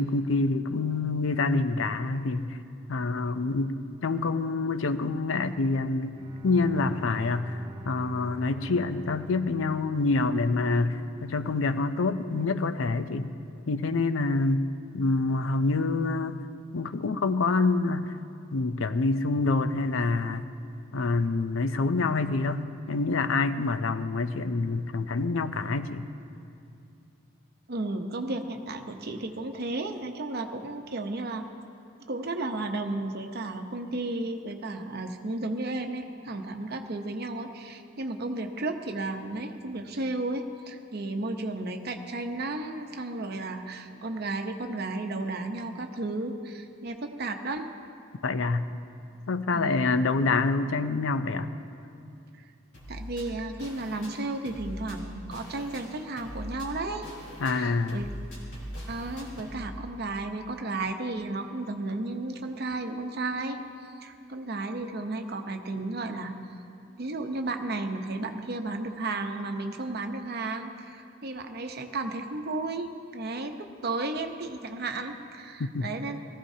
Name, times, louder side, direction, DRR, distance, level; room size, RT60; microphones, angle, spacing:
voice 1, 0.0-2.6 2.9-6.2 6.4-13.3 13.7-16.4 16.7-18.1 18.5-20.5 20.9-26.1 48.2-48.7 49.3-51.5 57.4-58.0 75.6-75.9, left 3 dB, 85° left, 11 dB, 0.5 m, -27 dB
Bowed string instrument, 6.1-10.8, right 2 dB, 20° right, 0.6 m, -45 dB
voice 2, 27.7-31.5 32.1-47.7 49.5-49.9 52.9-57.1 57.5-58.1 58.9-63.6 64.0-66.3 67.0-76.2, right 2 dB, 55° right, 5 dB, 0.9 m, -33 dB
sound 1, 52.7-59.6, equal, 65° left, 3.8 m, -42 dB
19.0 x 14.5 x 2.8 m, 2.5 s
head